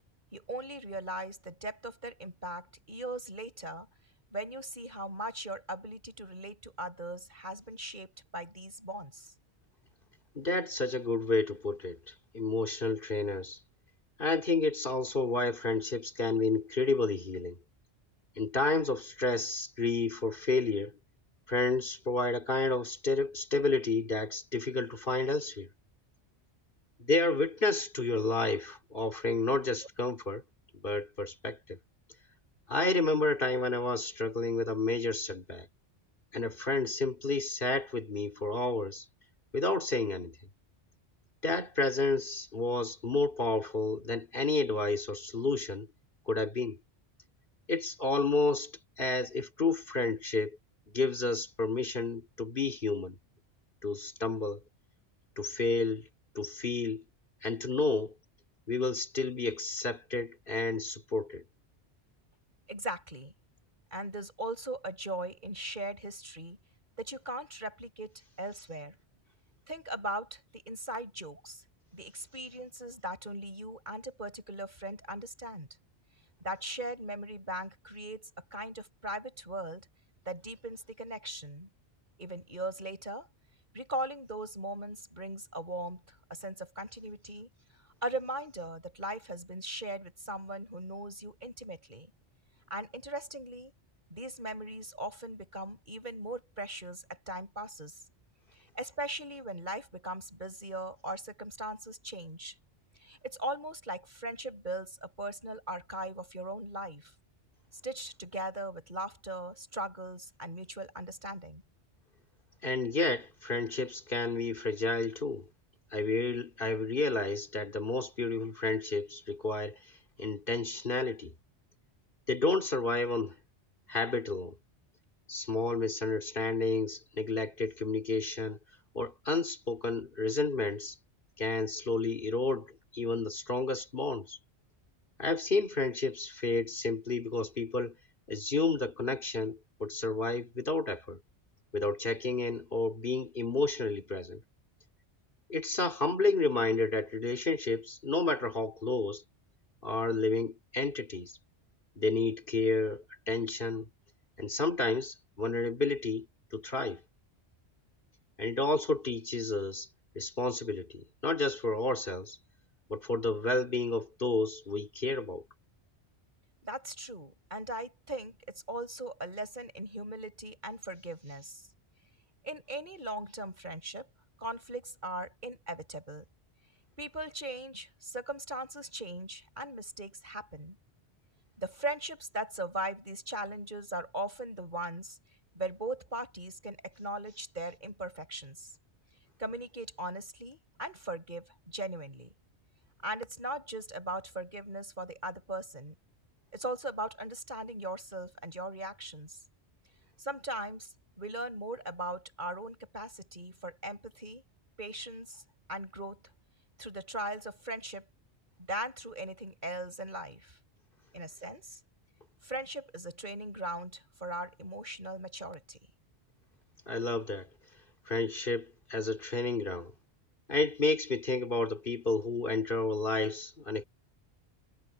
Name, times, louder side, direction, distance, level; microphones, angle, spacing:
voice 1, 0.3-3.9 4.3-9.3 62.7-63.3 63.9-66.6 67.0-69.0 69.7-71.6 71.9-75.7 76.4-79.9 80.3-81.7 82.2-83.3 83.7-87.5 88.0-92.1 92.7-93.7 94.1-98.0 98.8-102.5 103.0-107.1 107.7-111.6 166.6-168.4 168.7-171.7 172.4-174.1 174.4-176.2 177.0-180.8 181.6-185.2 185.5-188.7 189.4-192.3 193.0-195.9 196.5-199.4 200.2-200.9 201.2-204.4 204.8-205.4 205.7-206.2 206.8-208.1 208.7-210.6 211.1-211.8 212.4-215.8, right 1 dB, 40° right, 5.3 m, -39 dB
voice 2, 10.4-13.6 14.2-17.6 18.4-21.0 21.5-25.7 27.0-30.4 30.7-31.8 32.7-35.7 36.3-39.1 39.5-40.4 41.4-45.9 46.3-46.8 47.7-48.7 49.0-50.6 50.9-53.2 53.8-54.6 55.4-56.1 56.4-57.0 57.4-58.1 58.7-61.4 112.6-115.5 115.9-119.8 120.2-121.3 122.3-123.4 123.9-124.6 125.3-128.6 129.0-131.0 131.4-134.4 135.2-138.0 138.3-141.2 141.7-144.4 145.5-149.2 149.8-151.3 152.0-153.9 154.4-156.3 156.5-157.0 158.4-159.9 160.2-162.4 162.9-165.4 216.9-217.5 218.1-219.9 220.5-223.8, left 3 dB, 50° left, 3.3 m, -31 dB
omnidirectional pair, 1.2 m